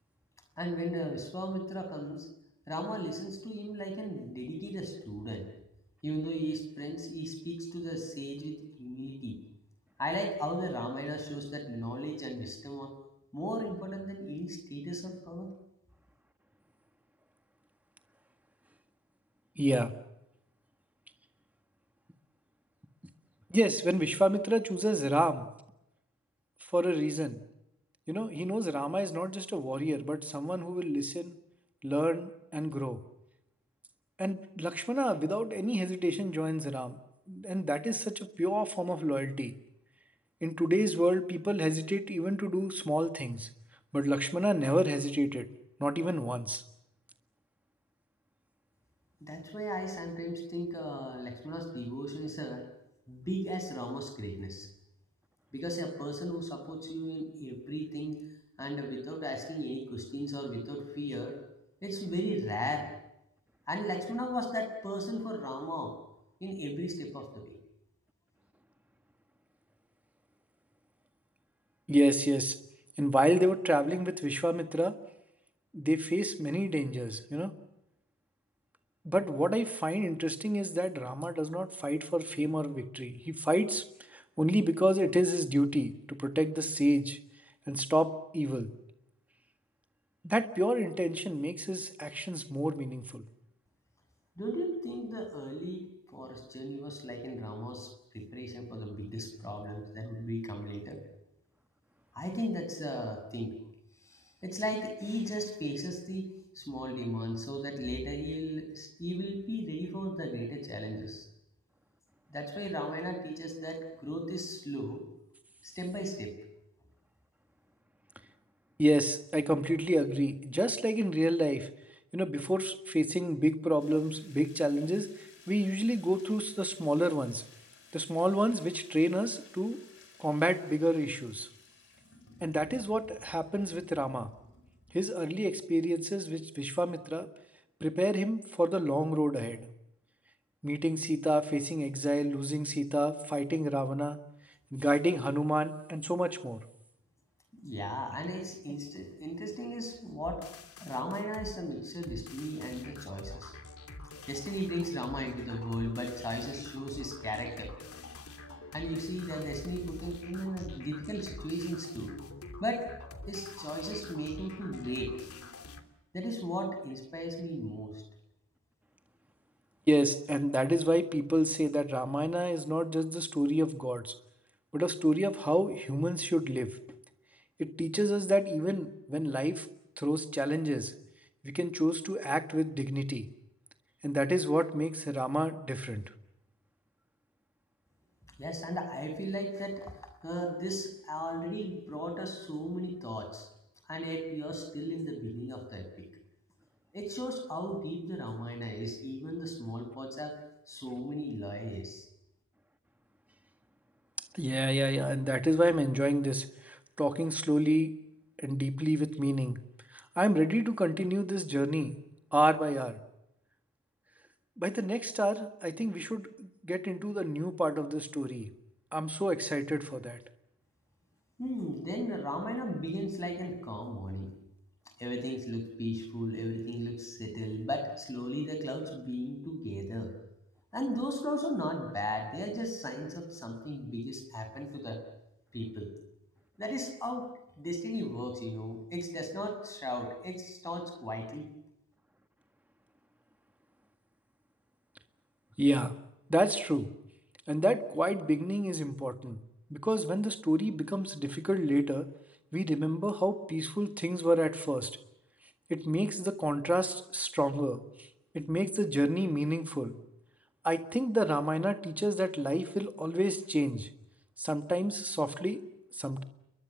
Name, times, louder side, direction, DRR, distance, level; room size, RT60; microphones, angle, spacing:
voice 1, 0.6-2.3 2.7-5.5 6.0-9.4 10.0-12.9 13.3-15.5 49.2-52.6 53.1-54.7 55.5-58.2 58.6-61.4 61.8-62.9 63.7-65.9 66.4-67.5 94.4-101.0 102.1-103.6 104.0-106.3 106.5-111.3 112.3-115.0 115.6-116.3 147.6-150.4 150.8-153.6 154.3-157.7 158.7-162.1 162.6-162.9 163.3-165.1 166.1-168.0 188.4-189.9 190.2-193.5 193.9-195.9 196.9-200.4 200.7-202.1 221.4-224.3 225.0-230.1 230.7-235.0 235.5-235.9 236.6-237.3 237.6-241.5, equal, 15° left, 6 dB, 7.1 m, -37 dB
voice 2, 19.6-19.9 23.5-25.5 26.7-27.4 28.1-31.4 31.8-33.0 34.2-37.0 37.3-39.5 40.4-43.5 43.9-45.5 45.8-46.6 71.9-72.6 73.0-75.0 75.7-77.5 79.0-83.8 84.1-87.2 87.7-88.7 90.2-93.2 118.8-121.7 122.1-125.1 125.5-127.4 127.9-129.8 130.2-131.5 132.4-134.3 134.9-137.3 137.8-139.7 140.6-144.2 144.7-146.6 169.9-174.1 174.7-176.8 177.6-179.7 180.0-180.9 181.4-183.3 184.0-186.0 204.3-207.9 208.4-209.6 209.9-212.0 212.3-213.0 214.6-218.5 218.9-220.2 245.6-245.9 246.3-246.9 247.5-249.4 249.7-252.1 252.5-254.9 255.7-257.8 258.3-260.0 260.6-263.9 264.4-265.6 265.9-266.2, equal, 5° right, 8 dB, 1.7 m, -30 dB
sound 1, 123.8-135.2, left 4 dB, 55° left, 7.8 m, -57 dB
sound 2, 150.2-151.5 152.0-165.8, left 2 dB, 80° left, 3.0 m, -46 dB
30.0 x 23.0 x 7.4 m, 0.84 s
head